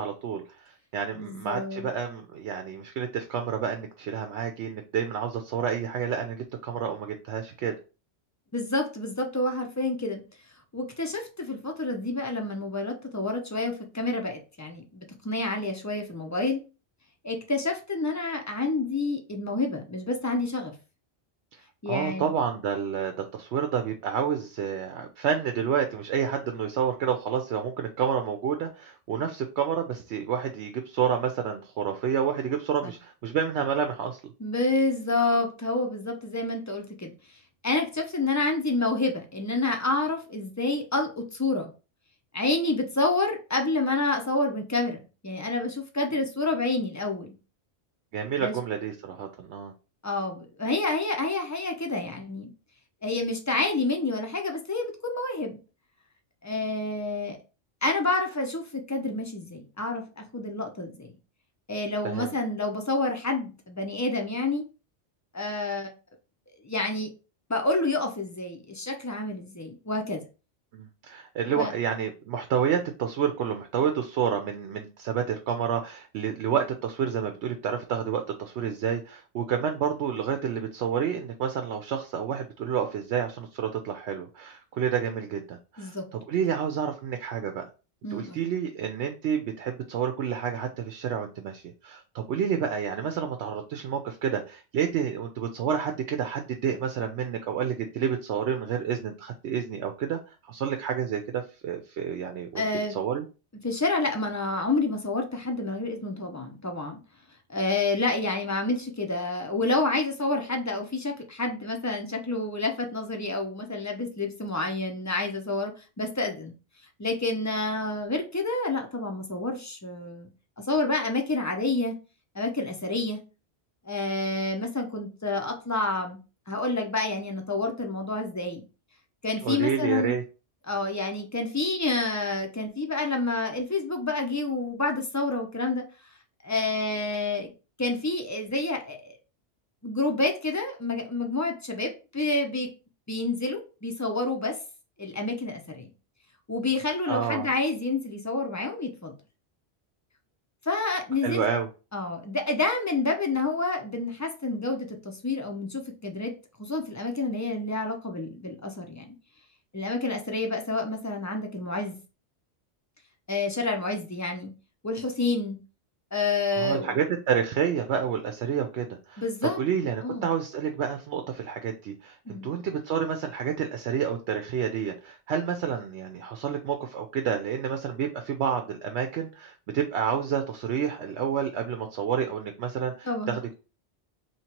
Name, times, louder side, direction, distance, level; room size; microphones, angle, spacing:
voice 1, 0.0-7.7 21.9-34.2 48.1-49.7 62.0-62.4 70.7-87.6 88.1-100.2 100.5-103.2 129.4-130.2 147.1-147.5 151.2-151.7 166.5-169.2 169.5-183.5, right 8 dB, 80° right, 0.9 m, -29 dB
voice 2, 1.2-1.9 8.5-10.2 10.7-16.6 17.2-20.7 21.8-22.3 32.8-32.9 34.4-37.1 37.6-41.7 42.3-47.3 48.4-48.6 50.0-52.5 53.0-55.6 56.4-57.4 57.8-61.1 61.7-64.6 65.3-65.9 66.6-67.1 67.5-70.2 71.5-71.7 85.8-86.0 88.0-88.4 102.5-103.0 103.6-107.0 107.5-116.5 117.0-120.3 120.6-122.0 122.3-123.2 123.9-126.2 126.5-128.6 129.2-130.1 130.7-135.8 136.4-137.5 137.8-139.2 139.8-142.7 143.1-144.6 145.0-145.9 146.5-149.1 150.7-151.4 151.9-156.3 156.6-159.1 159.7-162.0 163.3-164.5 164.8-165.6 166.1-167.0 169.2-169.6 170.0-170.3 172.3-172.5 183.1-183.4, left 2 dB, 20° left, 0.6 m, -28 dB
3.1 x 2.9 x 4.4 m
omnidirectional pair, 1.1 m